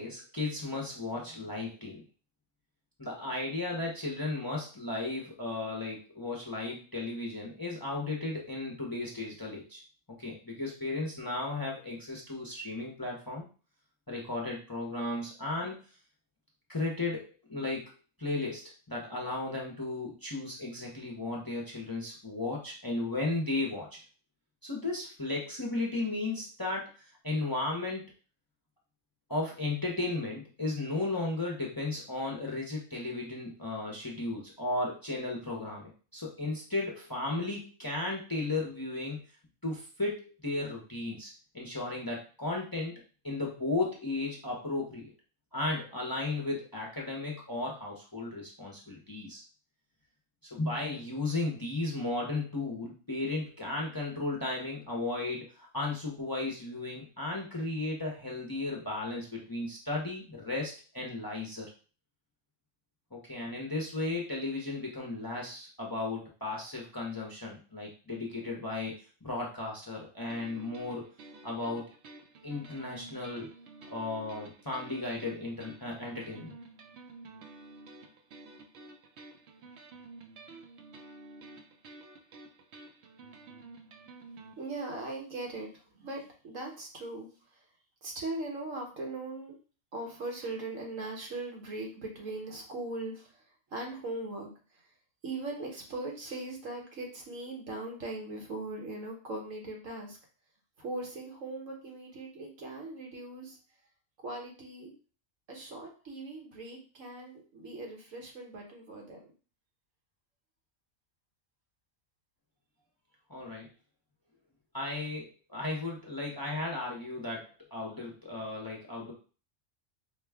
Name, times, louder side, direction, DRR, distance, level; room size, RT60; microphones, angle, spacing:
voice 1, 0.0-2.0 3.0-9.8 10.2-13.5 14.1-15.8 16.7-17.8 18.2-18.6 18.9-24.0 24.6-28.1 29.3-39.2 39.6-42.9 43.2-45.1 45.5-49.4 50.5-61.7 63.1-71.0 71.4-71.8 72.4-73.5 73.9-76.5 113.3-113.7 114.7-119.1, left 2 dB, 25° left, -2 dB, 0.6 m, -35 dB
sound 1, 70.3-84.5, right 3 dB, 65° right, 0.8 m, -51 dB
voice 2, 84.6-87.3 88.0-89.5 89.9-93.3 93.7-94.5 95.2-100.2 100.8-103.6 104.2-104.9 105.5-109.2, right 2 dB, 80° right, 0 dB, 1.5 m, -39 dB
4.8 x 2.2 x 3.4 m, 0.37 s
omnidirectional pair, 1.3 m